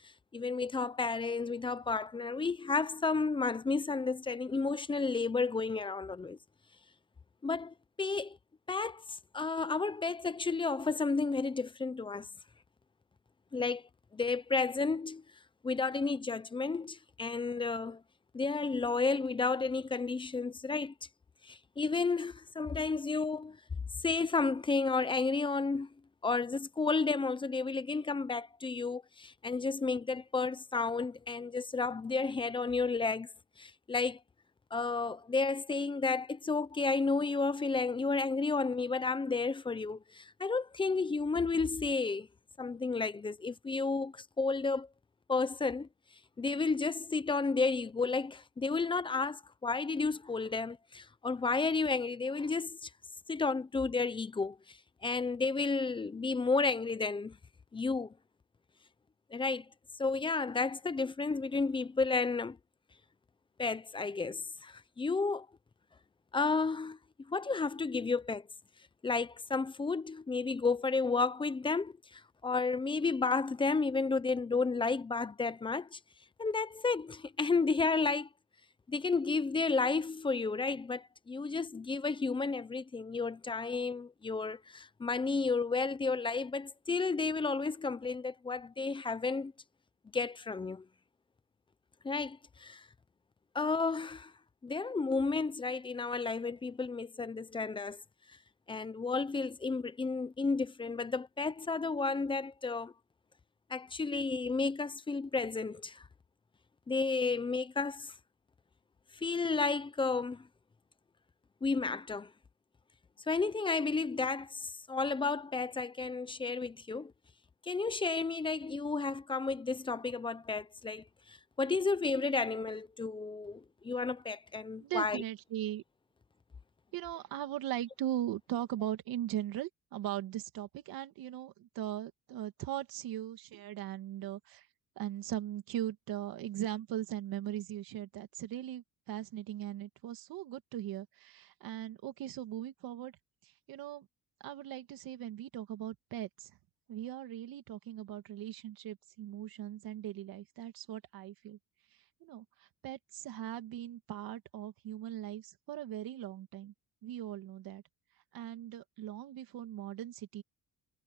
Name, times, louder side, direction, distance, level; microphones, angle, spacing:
voice 1, 0.3-6.4 7.4-8.4 8.7-12.3 13.5-13.8 14.1-15.2 15.6-18.0 18.3-20.9 21.4-23.6 24.0-25.9 26.2-33.3 33.6-34.2 34.7-42.3 42.6-44.9 45.3-45.9 46.4-52.9 53.3-54.8 55.0-57.4 57.7-58.1 59.3-59.7 60.0-62.6 63.6-65.5 66.3-67.0 67.3-68.4 69.0-76.0 76.4-78.3 78.9-89.5 90.1-90.8 92.0-92.8 93.5-94.3 94.6-98.0 98.7-102.9 103.7-106.0 106.9-108.1 109.2-110.4 111.6-112.3 113.3-117.1 117.7-125.2, left 4 dB, 15° left, 0.6 m, -32 dB
voice 2, 124.8-125.8 126.9-134.7 135.0-143.1 143.4-144.1 144.4-146.5 146.9-151.6 152.2-156.7 157.0-157.8 158.3-160.4, right 12 dB, 75° right, 2.5 m, -39 dB
cardioid pair, 175°, 35 cm